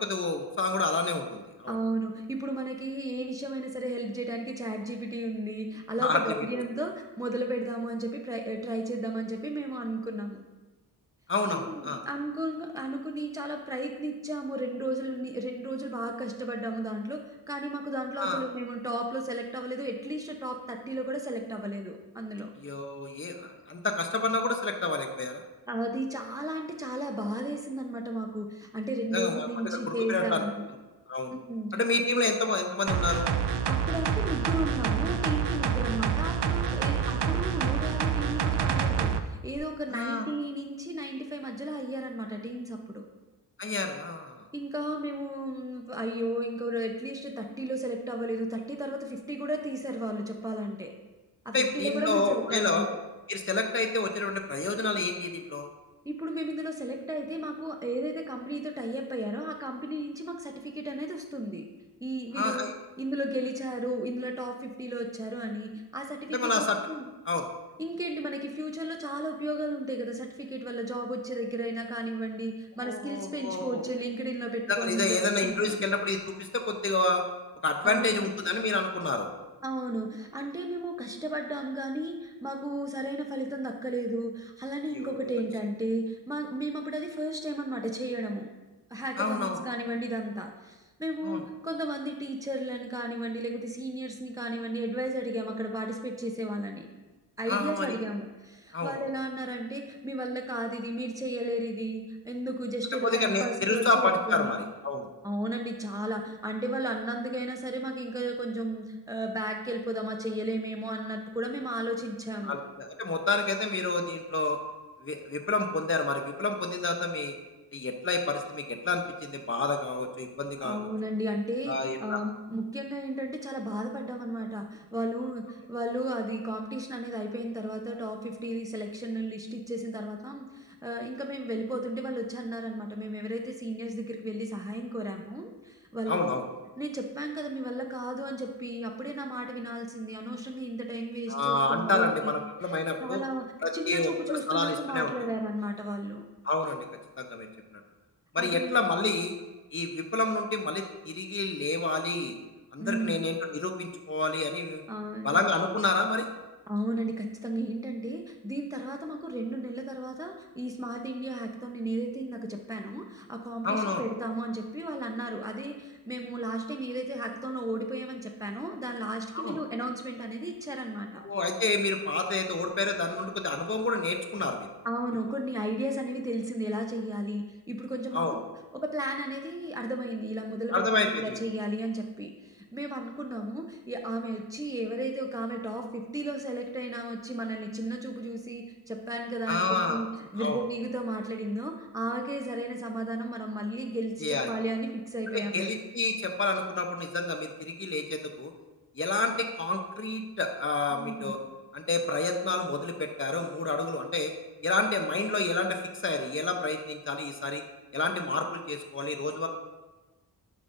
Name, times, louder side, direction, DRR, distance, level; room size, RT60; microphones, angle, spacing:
voice 1, 0.0-1.8 6.0-6.2 11.3-12.0 18.2-18.4 22.6-25.4 29.1-30.4 31.1-31.3 31.7-33.3 39.9-40.3 43.6-44.4 51.5-52.9 53.3-55.7 62.4-62.7 66.3-66.8 67.2-67.4 72.8-73.8 74.7-77.2 77.6-79.3 84.9-85.4 89.2-89.6 91.2-91.4 97.5-97.9 98.7-99.0 103.0-105.1 112.4-114.6 115.0-117.3 117.7-120.9 121.7-122.2 136.1-136.4 141.3-143.2 143.6-145.1 146.4-146.9 147.2-147.5 147.7-147.8 148.3-149.3 149.7-152.3 152.7-154.8 155.2-156.3 163.6-164.0 169.3-169.6 171.2-174.7 178.1-178.4 180.7-181.4 189.5-190.0 190.4-190.6 194.2-194.5 195.3-198.5 199.0-201.4 201.7-204.3 204.6-207.6 207.9-209.5, left 3 dB, 30° left, 4 dB, 0.9 m, -29 dB
voice 2, 1.7-10.4 11.5-17.2 17.5-22.5 25.7-30.6 31.3-31.7 32.0-32.3 33.7-43.1 44.5-50.9 51.4-52.9 56.0-61.6 62.0-62.7 63.0-67.1 67.8-75.8 77.8-78.3 79.6-88.5 88.9-96.9 97.4-104.5 105.2-112.6 120.6-136.2 136.8-142.3 143.0-143.4 143.7-146.2 148.4-148.7 152.8-153.2 154.9-155.4 156.7-171.2 174.8-178.3 178.8-195.7 200.9-201.3, right 1 dB, 10° right, 2 dB, 1.0 m, -34 dB
sound 1, 32.9-39.2 39.6-39.7, right 7 dB, 80° right, 0.6 m, -27 dB
11.0 x 5.3 x 2.7 m, 1.2 s
wide cardioid pair, 75°, 41 cm